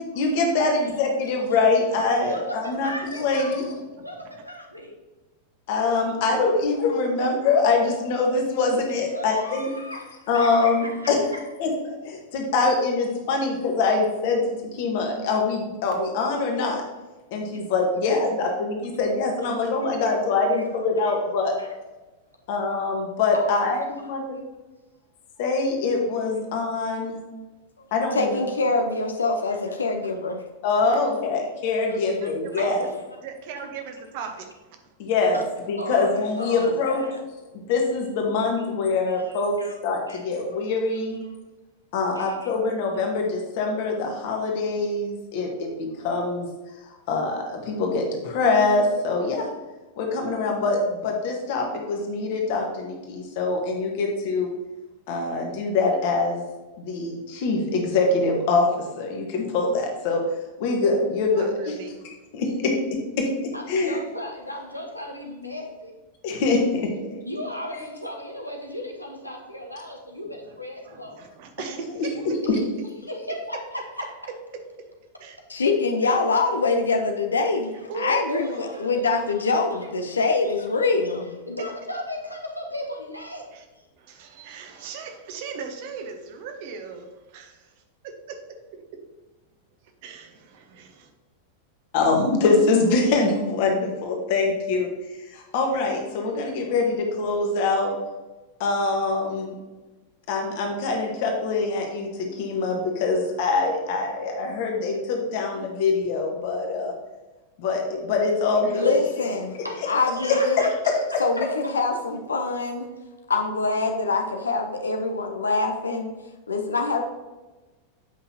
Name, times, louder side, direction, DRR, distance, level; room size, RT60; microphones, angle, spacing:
voice 1, 0.1-3.6 5.7-9.7 10.3-11.2 11.6-11.7 12.0-16.8 17.3-21.5 22.5-24.2 25.4-27.2 27.9-28.4 30.6-32.8 35.0-35.4 35.7-37.0 37.5-39.6 39.8-41.2 41.9-46.5 46.8-49.5 50.0-54.5 55.1-56.4 56.8-60.2 60.6-61.8 62.0-62.7 63.2-63.3 63.7-64.0 66.2-66.9 72.0-72.1 72.5-72.6 91.9-97.9 98.6-99.5 100.3-106.9 107.6-109.0 110.2-110.4, left 3 dB, 50° left, 1 dB, 1.5 m, -24 dB
voice 2, 1.2-1.6 2.3-3.6 4.0-5.0 9.1-11.2 13.3-13.4 20.5-20.6 21.0-21.1 21.6-21.7 23.3-23.8 26.9-27.0 29.5-29.7 30.0-30.4 30.9-31.0 32.5-33.2 35.8-37.2 39.1-39.7 40.1-40.2 41.2-41.4 42.1-42.5 63.5-65.9 67.2-71.2 72.8-74.3 78.5-79.2 79.7-79.9 80.6-80.7 81.0-83.5 84.7-84.9 109.6-111.0 111.4-111.5, equal, 90° left, 0 dB, 1.1 m, -36 dB
voice 3, 28.1-30.4 75.5-81.3 108.7-109.6 109.9-110.6 111.2-112.9 113.3-116.1 116.5-117.0, left 3 dB, 75° left, 4 dB, 0.7 m, -24 dB
voice 4, 32.2-32.7 33.2-34.8 61.3-62.0 70.9-72.1 72.5-72.6 75.2-75.4 77.9-78.5 83.5-83.6 84.0-87.6 88.0-88.4 88.7-89.1 90.0-91.1, right 5 dB, 50° right, 5 dB, 1.0 m, -37 dB
8.1 x 5.5 x 2.9 m, 1.2 s
figure-of-eight pair, 90°, 0 cm